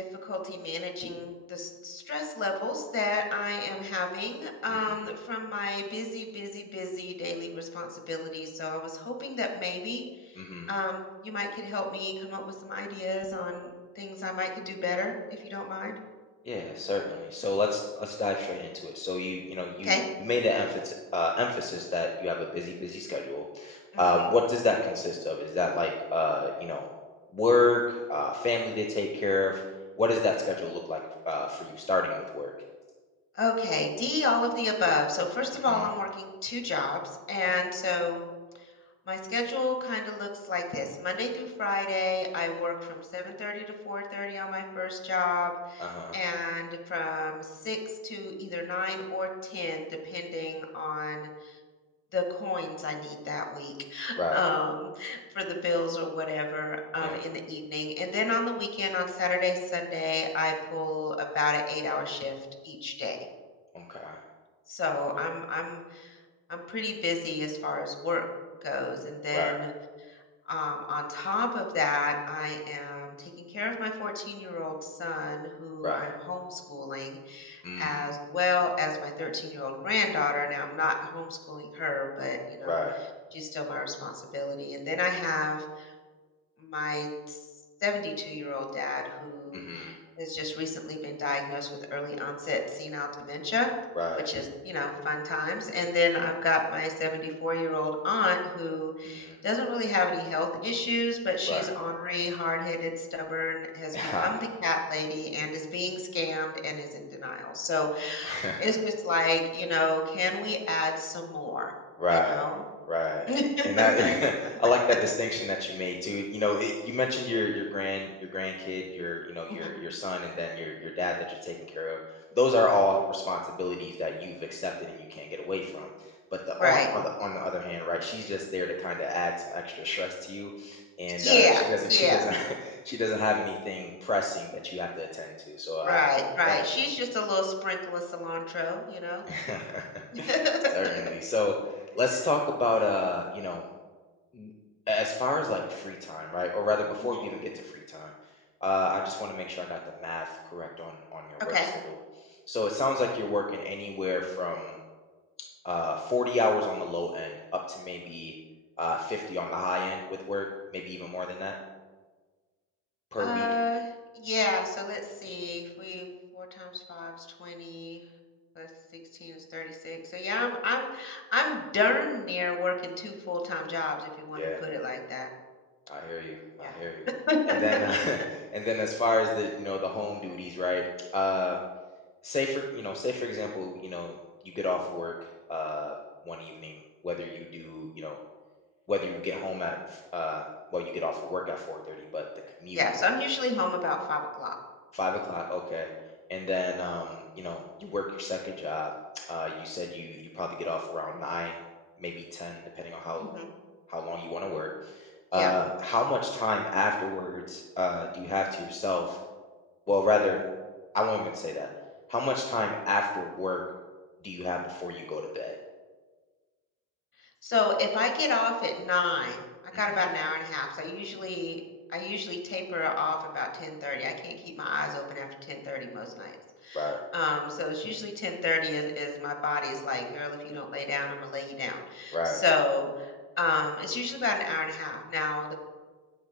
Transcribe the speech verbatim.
difficulty managing the s- stress levels that I am having um, from my busy, busy, busy daily responsibilities. So I was hoping that maybe Mhm. um, you might could help me come up with some ideas on things I might could do better, if you don't mind. Yeah, certainly. So let's let's dive straight into it. So you you know you Okay. you made an emphasis uh, emphasis that you have a busy busy schedule. Uh, Mm-hmm. What does that consist of? Is that like uh you know work, uh, family to take care of? What does that schedule look like uh, for you? Starting with work. Okay. D, all of the above. So first of all, Mm-hmm. I'm working two jobs, and so my schedule kind of looks like this. Monday through Friday, I work from seven thirty to four thirty on my first job Uh huh. and from six to either nine or ten depending on the coins I need that week Right. um, for the bills or whatever um, Yeah. in the evening. And then on the weekend, on Saturday, Sunday, I pull about an eight-hour shift each day. Okay. So I'm I'm I'm pretty busy as far as work goes. And Right. then um, on top of that, I am taking care of my fourteen year old son who Right. I'm homeschooling, Mm, as well as my thirteen year old granddaughter. Now, I'm not homeschooling her, but you know, right. she's still my responsibility. And then I have my seventy-two year old dad who Mm-hmm. has just recently been diagnosed with early onset senile dementia, Right. which is, you know, fun times. And then I've got my seventy-four year old aunt who Mm-hmm. doesn't really have any health issues, but she's Right. ornery, hard headed, stubborn, has become the cat lady, and is being scammed and is in denial. So it's just like, you know, can we add some more? You Right, know? right. And that I like that distinction that you made too. You know, it, you mentioned your your grand your grandkid, your you know your hmm your son, and then your your dad that you're taking care of. Those are all responsibilities that you've accepted and you can't get away from. But the aunt, Right. on the on the other hand, right? She's just there to kind of add some extra stress to you, and uh, Yeah. she doesn't she Yeah. doesn't she doesn't have anything pressing that you have to attend to. So I Right. that Right. She's just a little sprinkle of cilantro, you know? certainly. So let's talk about uh, you know, n- as far as like free time, right? Or rather, before we Mhm. even get to free time, uh, I just want to make sure I got the math correct on on your work Okay. schedule. So it sounds like you're working anywhere from uh forty hours on the low end up to maybe uh fifty on the high end with work, maybe even more than that per week. Uh, yeah. So let's see. If we four times five is twenty, plus sixteen is thirty-six. So yeah, I'm I'm I'm darn near working two full-time jobs if you want to Yeah. put it like that. I hear you. I Yeah. hear you. And then, uh, and then as far as the you know the home duties, right? Uh, say for you know say for example, you know you get off work uh one evening, whether you do you know whether you get home at f- uh well you get off of work at four thirty, but the commute Yeah. So I'm usually home about five o'clock. five o'clock, okay. And then um you know you work your second job. Uh, you said you you probably get off around nine, maybe ten, depending on how hmm how long you want to work. Yeah. Uh, how much time afterwards uh, do you have to yourself? Well, rather, I won't even say that. How much time after work do you have before you go to bed? So if I get off at nine, I got Hmm. about an hour and a half. So I usually I usually taper off about ten thirty. I can't keep my eyes open after ten thirty most nights. Right. Um, so it's usually ten thirty is is my body is like, girl, if you don't lay down, I'm gonna lay you down. Right. So um, it's usually about an hour and a half. Now, the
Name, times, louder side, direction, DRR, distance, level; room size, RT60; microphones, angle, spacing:
voice 1, 0.0-10.4 10.7-15.9 19.8-20.0 23.9-24.3 33.3-38.2 38.6-38.7 39.1-51.6 52.1-63.2 64.7-66.2 66.5-68.2 68.6-69.7 70.1-70.2 70.5-82.8 83.3-85.9 86.6-87.4 87.8-93.7 94.1-111.7 112.1-112.6 113.3-114.1 119.5-119.7 126.6-126.9 131.2-132.2 135.8-139.2 140.3-140.7 147.1-147.3 151.5-151.7 163.2-166.1 166.3-168.0 168.5-175.3 176.6-176.8 177.3-177.8 192.7-194.6 203.2-203.5 205.3-205.5 217.4-221.6 221.9-226.3 226.6-235.5, left 3 dB, 35° left, 5 dB, 1.7 m, -30 dB
voice 2, 10.4-10.7 16.4-26.9 27.3-29.6 30.0-31.0 31.3-32.5 35.7-35.8 37.4-37.5 45.8-46.2 54.2-54.4 57.0-57.2 63.7-64.2 69.3-69.5 75.8-76.1 77.6-78.1 82.6-82.9 89.5-90.0 94.0-94.2 99.1-99.4 101.5-101.6 103.9-104.4 108.2-108.7 112.0-112.5 112.9-113.3 113.6-126.1 126.5-136.1 136.4-136.6 139.3-140.4 140.7-143.7 144.3-144.5 144.9-148.3 148.6-151.7 152.1-154.8 155.6-158.3 158.8-160.5 160.7-161.5 163.1-163.5 174.4-174.6 175.9-177.1 177.5-180.8 181.1-181.6 182.2-184.2 184.4-185.9 186.3-188.2 188.9-190.4 190.7-192.2 192.6-192.9 194.9-195.9 196.3-198.9 199.3-201.6 202.0-203.3 203.9-209.2 209.9-210.4 210.9-211.7 212.1-213.6 214.2-215.6 219.7-219.8 226.7-227.0 232.1-232.4, left 2 dB, 20° left, 3 dB, 0.8 m, -30 dB
15.5 x 8.1 x 2.2 m, 1.4 s
cardioid pair, 120°, 35 cm